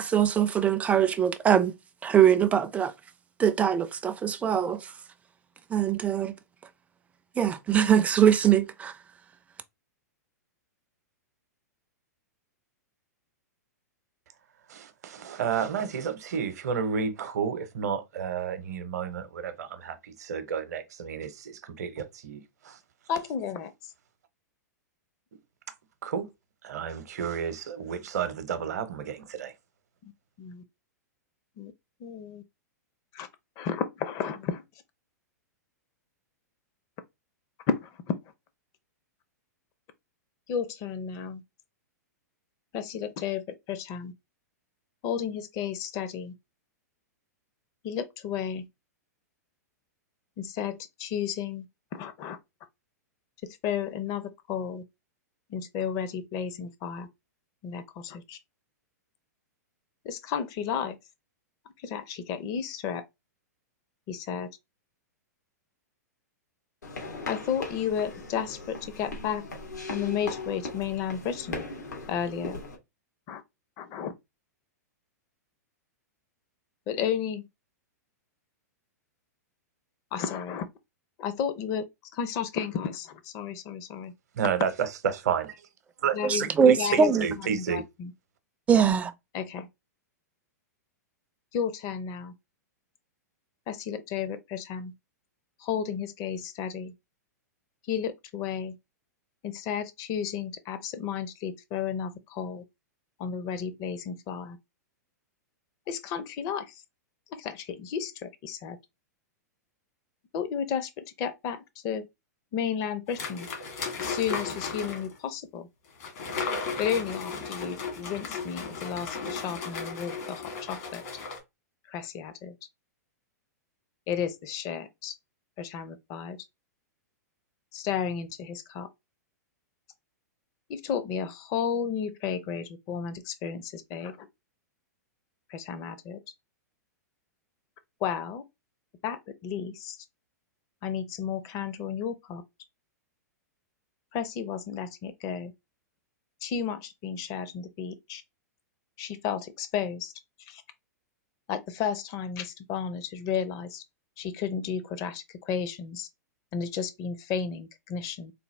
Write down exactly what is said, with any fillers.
Thanks also for the encouragement, um, Haroon, about that the dialogue stuff as well. And um, yeah, thanks for listening. Uh, Mazzy, it's up to you. If you want to read, cool. If not, uh, you need a moment, whatever. I'm happy to go next. I mean, it's it's completely up to you. I can go next. Cool. I'm curious which side of the double album we're getting today. Mm-hmm. Your turn now. Percy looked over at Bretam, holding his gaze steady. He looked away, instead choosing to throw another coal into the already blazing fire in their cottage. This country life, I could actually get used to it, he said. I thought you were desperate to get back on the motorway to mainland Britain earlier. But only... I oh, sorry. I thought you were... Can I start again, guys? Sorry, sorry, sorry. No, that, that's that's fine. No, please, please, please do, please do. Yeah. Okay. Your turn now. Percy looked over at Bretam, holding his gaze steady. He looked away, instead choosing to absent-mindedly throw another coal on the ready blazing fire. This country life, I could actually get used to it, he said. I thought you were desperate to get back to mainland Britain as soon as was humanly possible, but only after you'd rinsed me with the last of the sharpening and warped the hot chocolate, Cressy added. It is the shit, Bretam replied, staring into his cup. You've taught me a whole new pay grade of gourmand experiences, babe, Bretam added. Well, for that at least, I need some more candour on your part. Cressy wasn't letting it go. Too much had been shared on the beach. She felt exposed, like the first time Mister Barnett had realised she couldn't do quadratic equations and had just been feigning cognition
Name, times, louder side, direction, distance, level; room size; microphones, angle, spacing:
voice 1, 0.0-1.7 2.0-2.9 3.4-4.9 5.7-6.3 7.4-8.9 86.2-87.2 88.7-89.1, right 8 dB, 15° right, 0.4 m, -22 dB
voice 2, 14.7-22.8 26.0-26.3 26.6-29.5 84.3-85.5 86.0-87.8, right 7 dB, 65° right, 0.7 m, -31 dB
voice 3, 23.1-23.7 30.0-30.1 30.4-30.6 31.6-31.7 32.0-32.4 33.1-33.3 33.6-34.6 37.7-38.0 40.5-41.4 42.7-44.1 45.0-46.3 47.8-48.7 50.4-51.6 51.9-52.4 53.6-54.8 55.5-57.1 57.6-58.4 60.0-61.0 61.8-63.0 64.1-64.5 67.3-69.5 69.9-71.6 72.1-72.6 73.3-73.4 73.8-74.1 76.9-77.5 80.1-80.7 81.2-81.9 82.1-84.1 86.1-86.5 86.8-88.1 89.3-89.7 91.5-92.3 93.7-94.9 95.6-96.9 97.9-98.8 99.4-102.6 103.2-104.6 105.9-106.8 107.3-108.8 110.3-112.1 112.5-113.5 114.0-115.7 116.8-121.0 121.9-122.5 124.1-125.1 125.6-126.4 127.7-128.9 130.7-134.3 135.5-136.2 138.0-138.4 139.0-140.0 140.8-142.4 144.1-145.5 146.4-148.2 149.0-150.1 150.5-150.6 151.5-153.8 154.2-156.1 156.5-158.3, left 7 dB, 35° left, 0.6 m, -33 dB
sound 1, 66.8-72.8, left 3 dB, 85° left, 1.3 m, -39 dB
sound 2, 113.1-115.1 116.0-121.4, left 5 dB, 55° left, 1.4 m, -35 dB
3.4 x 2.3 x 3.2 m
hypercardioid pair, 110°, 9 cm